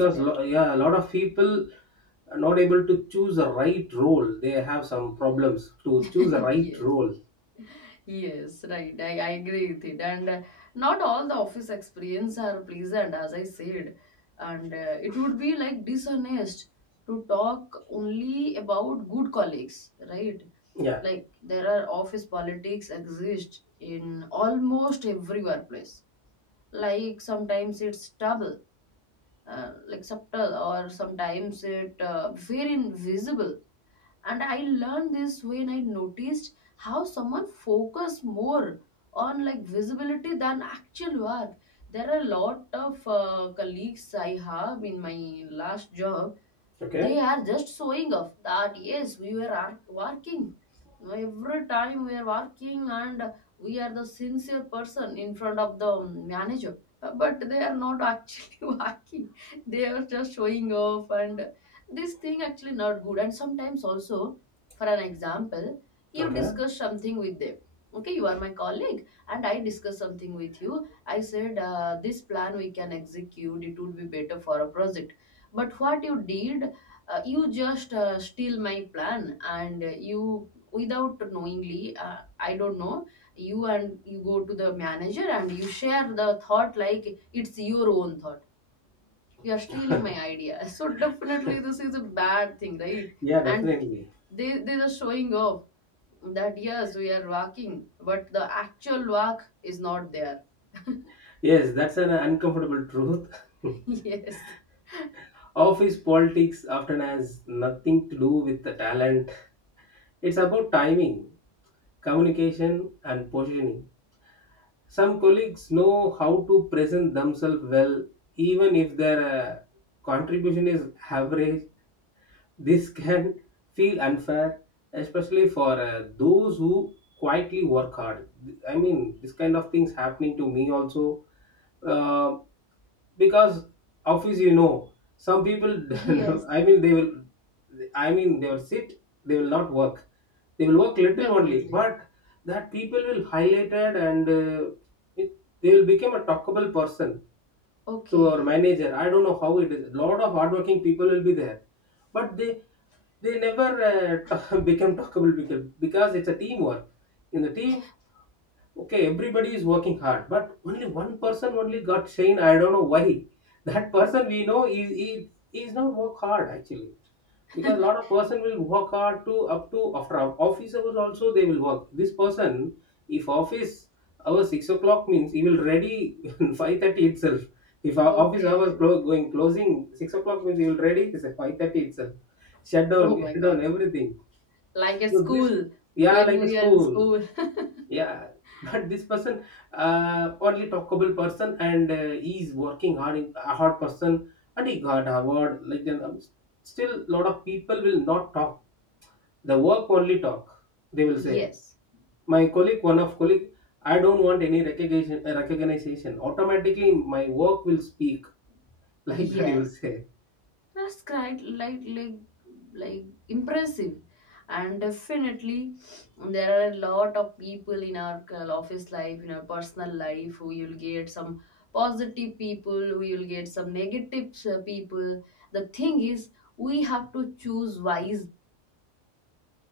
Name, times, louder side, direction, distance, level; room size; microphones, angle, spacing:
voice 1, 0.0-1.8 2.3-7.1 20.7-21.0 46.8-47.1 66.2-66.6 89.7-90.0 90.9-91.0 91.5-91.6 92.9-94.0 101.4-103.8 104.4-104.6 105.2-105.3 105.5-109.5 110.2-111.3 112.0-113.8 114.9-118.1 118.4-119.6 120.0-121.6 122.6-123.3 123.8-124.6 124.9-126.9 127.2-131.2 131.8-132.4 133.2-133.6 134.0-134.9 135.2-137.2 137.7-138.9 139.2-140.0 140.6-142.0 142.4-144.7 145.2-145.3 145.6-147.2 148.1-151.6 152.1-152.6 153.2-156.8 157.3-157.8 158.8-163.2 163.7-165.2 165.5-166.9 167.5-172.7 173.1-173.8 174.2-177.4 177.8-182.1 182.6-184.1 185.1-185.4 186.0-187.0 187.9-188.3 188.6-194.2 194.6-196.2 196.6-198.5 199.4-200.4 200.9-201.4 202.3-203.5 203.8-208.2 209.1-210.0, left 3 dB, 5° left, 1.2 m, -23 dB
voice 2, 6.0-6.9 7.6-13.9 14.4-16.6 17.1-20.4 21.0-23.5 23.8-26.0 26.7-28.6 29.5-33.6 34.2-36.5 36.8-38.8 39.1-41.5 41.9-46.3 46.9-50.5 51.0-56.7 57.0-61.5 61.9-64.3 64.8-65.8 66.1-67.6 67.9-69.0 69.3-75.0 75.5-80.4 80.7-83.0 83.4-88.4 89.4-93.1 93.4-94.0 94.3-95.6 96.2-100.4 100.7-101.0 103.9-104.4 104.9-105.1 135.9-136.4 141.1-141.8 147.9-148.6 157.7-157.9 167.5-167.8 178.0-178.8 183.0-183.6 184.7-185.6 186.1-187.8 188.5-188.7 201.2-201.5 209.2-209.6 210.7-214.0 214.3-221.3 221.7-225.2 225.5-226.3 226.6-228.3, left 2 dB, 60° left, 1.7 m, -29 dB
3.2 x 3.2 x 2.6 m
omnidirectional pair, 1.2 m